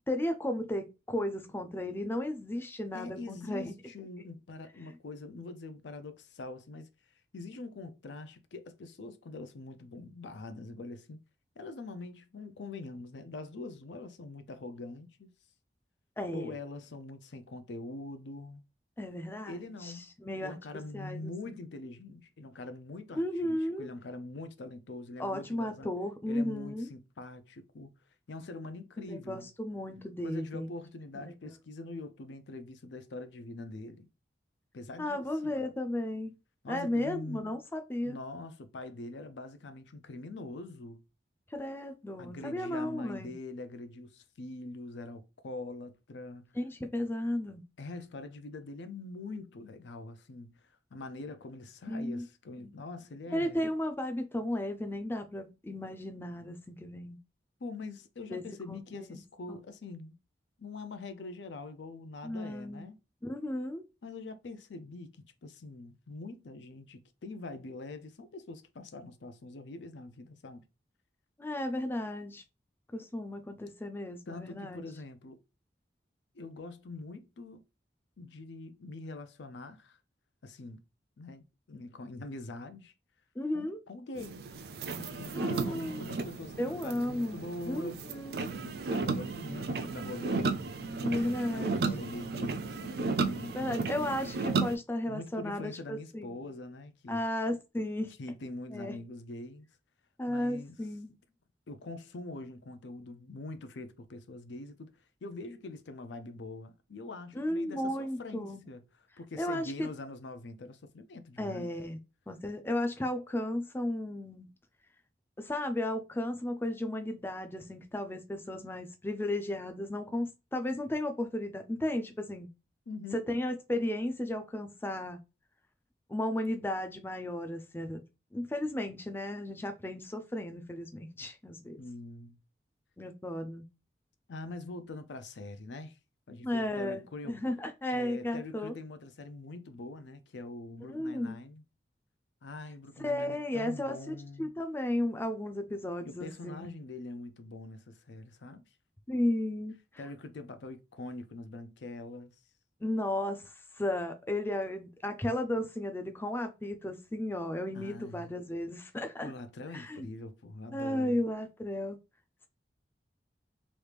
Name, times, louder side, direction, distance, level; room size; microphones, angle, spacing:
voice 1, 0.1-3.7 16.2-16.5 19.0-19.6 19.8-19.9 20.2-20.6 20.9-21.6 23.2-23.9 25.2-26.9 29.0-30.7 31.2-31.3 35.0-36.3 36.7-38.2 41.5-43.3 46.6-47.6 51.9-52.3 52.6-52.7 53.3-57.2 58.3-58.4 58.7-58.8 62.2-62.8 63.2-63.8 71.4-72.4 72.9-74.8 83.4-83.8 85.3-86.0 86.6-88.5 91.0-91.8 93.5-96.5 97.1-98.1 98.7-99.0 100.2-101.1 107.4-108.7 109.4-109.9 111.4-112.0 112.3-114.5 115.4-122.5 123.1-125.2 126.1-128.0 128.3-131.8 133.0-133.6 136.4-138.7 140.9-141.4 143.0-146.7 149.1-150.0 152.8-159.3 159.7-160.1 160.7-162.0, left 1 dB, 10° left, 0.3 m, -34 dB
voice 2, 2.9-6.9 7.3-11.2 11.6-15.3 16.3-18.6 19.5-20.1 20.4-25.9 26.3-27.9 28.3-29.5 30.2-34.1 34.7-35.7 36.6-37.6 38.0-41.0 42.2-46.6 47.8-50.6 50.9-53.6 57.6-60.2 60.6-63.0 64.0-65.2 65.4-70.6 74.3-75.4 76.3-77.6 78.2-80.0 80.4-80.8 81.2-82.9 83.5-84.4 85.0-88.1 88.5-90.6 91.0-94.2 95.0-97.3 98.2-99.7 100.3-100.8 101.7-104.9 105.2-111.7 122.9-123.3 131.8-132.4 134.3-136.0 136.3-137.4 137.9-141.6 142.4-144.5 146.0-148.7 150.0-152.3 157.7-158.3 159.2-161.2, left 2 dB, 85° left, 0.5 m, -44 dB
sound 1, 84.2-94.8, right 4 dB, 60° right, 0.4 m, -34 dB
3.1 x 2.4 x 3.3 m
head